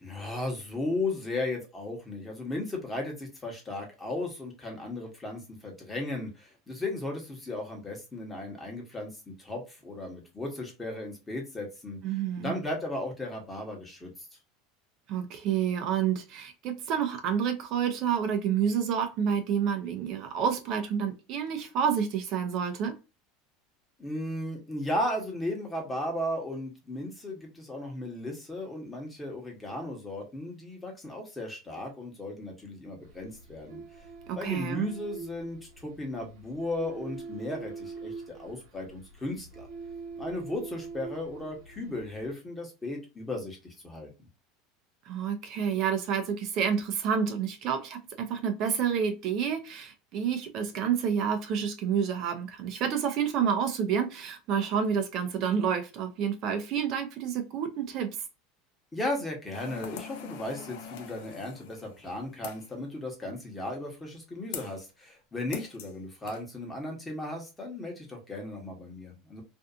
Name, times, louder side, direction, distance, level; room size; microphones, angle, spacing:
voice 1, 0.0-12.0 12.4-14.1 24.0-33.8 34.4-39.7 40.2-44.1 58.9-69.4, left 1 dB, 15° left, 1.0 m, -36 dB
voice 2, 12.0-12.5 15.1-22.9 34.3-34.9 45.0-58.1, right 7 dB, 50° right, 0.6 m, -29 dB
sound 1, 33.0-42.3, right 4 dB, 70° right, 1.2 m, -44 dB
sound 2, 59.5-62.7 64.5-64.8 65.5-65.9 66.3-66.4, left 7 dB, 75° left, 0.5 m, -43 dB
2.6 x 2.4 x 2.4 m
supercardioid pair, 125°, 0 cm